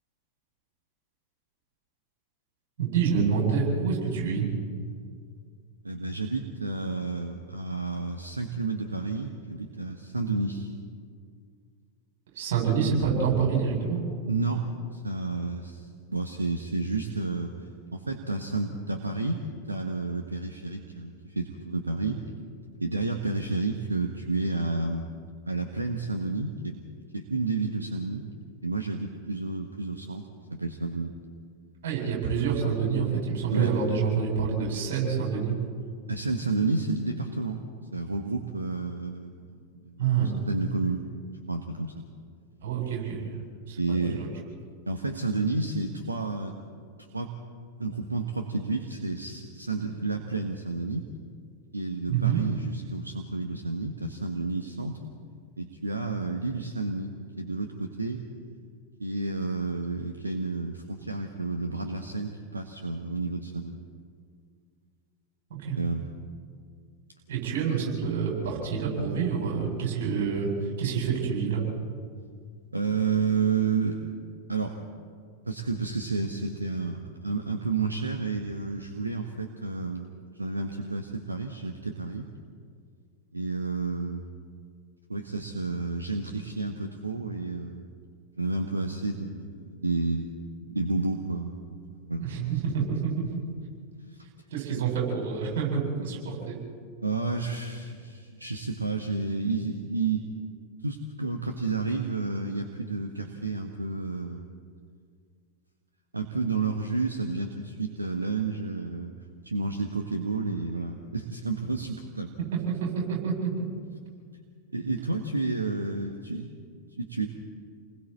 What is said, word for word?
Dis, je me demandais, où est-ce que tu vis? Eh ben, j'habite euh, à cinq kilomètres de Paris, j'habite à Saint-Denis. Saint-Denis, c'est pas dans Paris directement? Non, ça, bon, c'est, c'est juste. Euh, en fait, tu as, Paris, tu as le, le périphérique qui fait tout autour de Paris. Et derrière le périphérique, euh, tu es à, à la plaine Saint-Denis, qui est, qui est une des villes de Saint-Denis. Et moi, j'habite plus au, plus au centre, qui s'appelle Saint-Denis. Ah, il y, a il y a plusieurs Saint-Denis en fait. Il me semblait avoir déjà entendu parler de Seine-Saint-Denis. La Seine-Saint-Denis, c'est du département. Ça regroupe euh, une Ah, centaine de communes, je crois, un truc comme ça. ah ouais, ok, ok. C'est pas mal. je- Et, je- et en fait, Saint-Denis, c'est trois, trois, un groupement de trois petites villes. C'est Saint la plaine Saint-Denis, qui est de Mhm. Paris jusqu'au centre-ville de Saint-Denis. Tu as Saint-Denis centre, et tu as euh, l'île du Saint-Denis, qui est de l'autre côté, qui, est, euh, qui a une frontière avec le, le bras de la Seine qui passe sur- au niveau de Saint-Denis. Ok. Euh, Et tu aimes cette euh, partie-là pour vivre? euh, Qu'est-ce que qu'est-ce qui fait que tu vis là? euh, alors, parce que parce que c'est- c'était un, un- un peu moins cher et euh, je voulais en fait, euh, j'en avais un petit peu assez de Paris, j'ai habité Paris et euh, je trouvais que ça se gentrifiait un peu trop et euh, j'en avais un peu assez des, des bobos quoi. Voilà. Qu'est-ce qu'ils ont fait pour euh, pour supporter? Ah, je, je sais pas, j'ai, ils- ils- tous, quand, quand ils arrivent, euh, il n'y a plus de café un peu, euh, un peu dans leur jus, ça devient tout de suite euh, lunch, euh, tu manges des Pokéballs et voilà, c'est un peu insupportable. Et, et toi, tu es, euh, tu, tu, tu,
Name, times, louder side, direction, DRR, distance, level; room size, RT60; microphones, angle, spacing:
voice 1, 2.8-4.5 12.3-14.0 31.8-35.5 40.0-40.5 42.6-43.4 43.7-43.8 44.1-44.3 52.1-52.4 65.6-65.8 67.3-71.6 92.2-93.4 94.5-96.6 112.5-113.7, right 6 dB, 55° right, -2 dB, 7.6 m, -27 dB
voice 2, 5.8-10.7 14.3-19.4 19.7-22.2 22.8-25.1 25.5-26.8 27.1-28.2 28.6-31.2 33.5-33.8 36.1-37.6 37.9-39.4 39.7-41.1 41.5-42.0 43.8-44.2 44.9-46.6 47.1-47.3 47.8-51.1 51.7-55.0 55.6-58.2 59.0-63.8 65.8-66.1 72.7-74.0 74.5-74.9 75.5-80.1 80.3-82.3 83.3-84.2 85.1-87.8 88.4-90.3 90.6-91.6 91.9-92.3 94.1-94.2 94.7-94.8 97.0-100.3 100.8-104.5 106.1-109.1 109.4-112.3 114.7-116.5 116.9-117.3, right 3 dB, 80° right, 4 dB, 1.3 m, -31 dB
29.0 x 20.5 x 4.3 m, 2.1 s
figure-of-eight pair, 90°, 0 cm